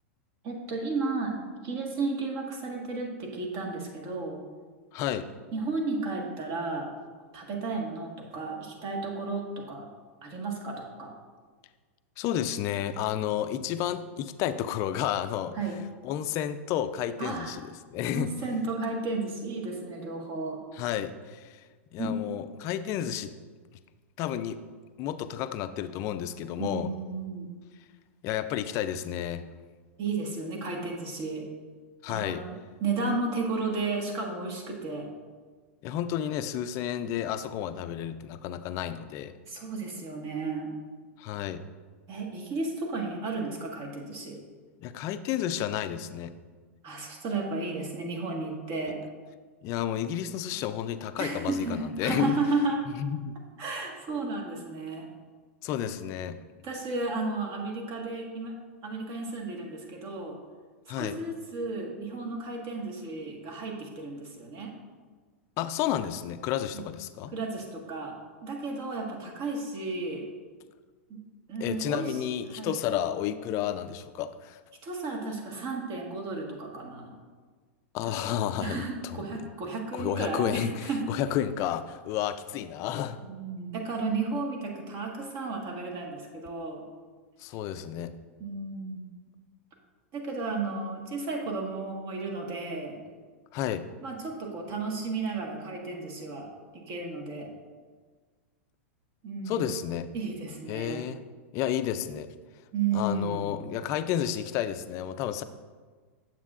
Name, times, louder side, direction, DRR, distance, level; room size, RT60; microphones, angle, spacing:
voice 1, 0.4-1.4 1.6-4.4 5.5-6.9 7.3-9.9 10.2-11.1 15.5-15.8 17.2-17.6 18.1-20.6 22.0-22.3 26.6-27.5 30.0-31.5 32.1-35.1 39.5-40.7 42.1-44.4 46.8-49.0 51.2-52.8 53.6-55.1 56.6-58.5 58.8-60.4 61.0-64.7 66.7-66.8 67.3-68.1 68.4-70.3 71.1-71.2 71.5-72.2 72.5-72.7 74.8-77.2 78.0-81.1 83.2-86.8 88.4-89.1 90.1-93.0 94.0-96.5 96.7-97.5 99.2-99.6 100.1-101.0 102.7-103.5, right 3 dB, 45° right, 0 dB, 1.6 m, -33 dB
voice 2, 4.9-5.3 12.2-15.6 16.0-18.3 20.8-21.6 21.9-23.3 24.2-24.6 25.0-26.9 28.2-29.4 32.0-32.4 35.8-39.3 41.2-41.6 44.8-46.3 49.6-52.4 53.0-53.4 55.6-56.4 60.9-61.2 65.6-67.3 71.6-74.6 77.9-79.2 79.9-83.2 87.4-88.1 93.5-93.9 99.5-100.1 100.7-101.2 101.5-102.3 102.9-105.4, left 10 dB, 40° left, 11 dB, 0.4 m, -31 dB
9.1 x 7.4 x 2.4 m, 1.5 s
hypercardioid pair, 115°, 7 cm